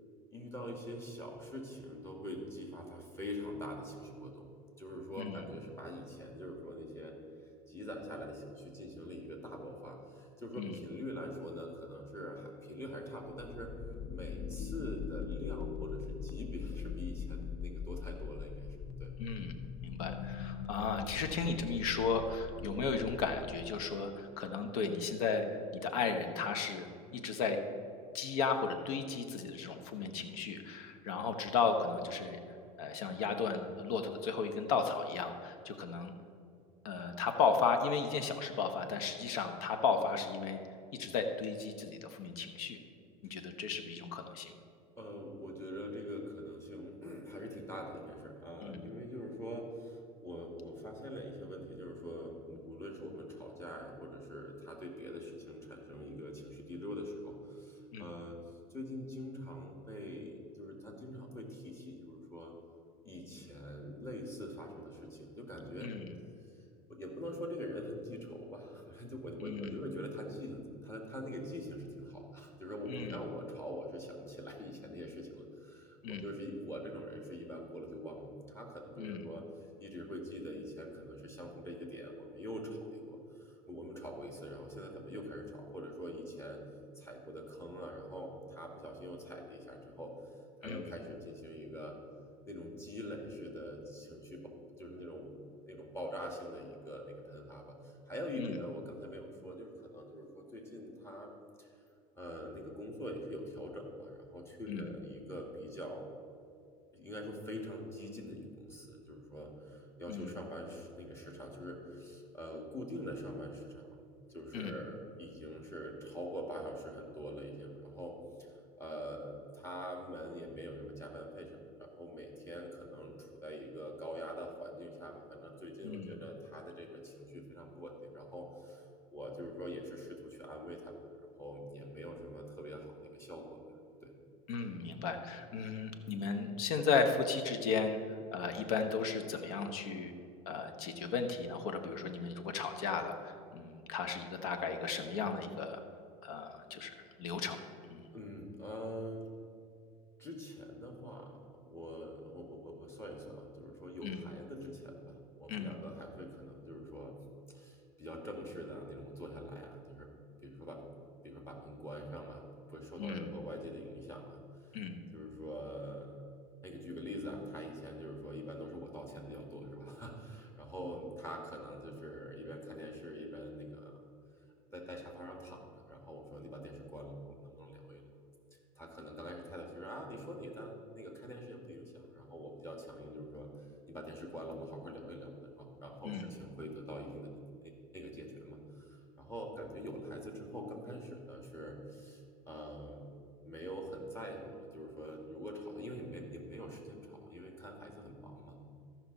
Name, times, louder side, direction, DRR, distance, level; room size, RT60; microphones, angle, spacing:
voice 1, 0.3-4.5 4.8-7.2 7.7-19.1 43.2-43.3 45.0-58.4 58.7-62.5 63.0-65.9 66.4-86.6 86.9-92.0 92.5-95.3 95.7-101.3 101.6-101.7 102.1-106.1 106.9-114.0 114.3-128.8 129.1-130.9 131.4-133.6 134.0-134.1 148.1-149.3 150.2-157.2 157.5-160.1 160.4-160.8 161.2-162.4 162.7-164.8 165.1-166.1 166.6-173.9 174.7-178.0 178.5-193.2 193.4-198.6, equal, 15° left, 0 dB, 2.2 m, -45 dB
sound 1, 13.3-23.9, left 7 dB, 45° left, 0.6 m, -42 dB
voice 2, 19.2-19.5 19.8-26.9 27.1-27.6 28.1-32.4 32.8-36.1 36.8-40.6 40.9-42.8 43.3-44.5 48.6-48.8 57.9-58.1 65.8-66.1 69.4-69.8 72.9-73.2 76.0-76.2 79.0-79.2 90.6-90.9 98.4-98.6 104.7-104.9 110.1-110.3 114.5-114.7 125.8-126.1 134.5-140.1 140.5-145.8 146.2-148.0 154.0-154.2 155.5-155.7 163.0-163.3 164.7-165.0 186.0-186.3, left 5 dB, 70° left, 7 dB, 1.0 m, -35 dB
14.0 x 5.9 x 4.0 m, 2.4 s
hypercardioid pair, 80°, 19 cm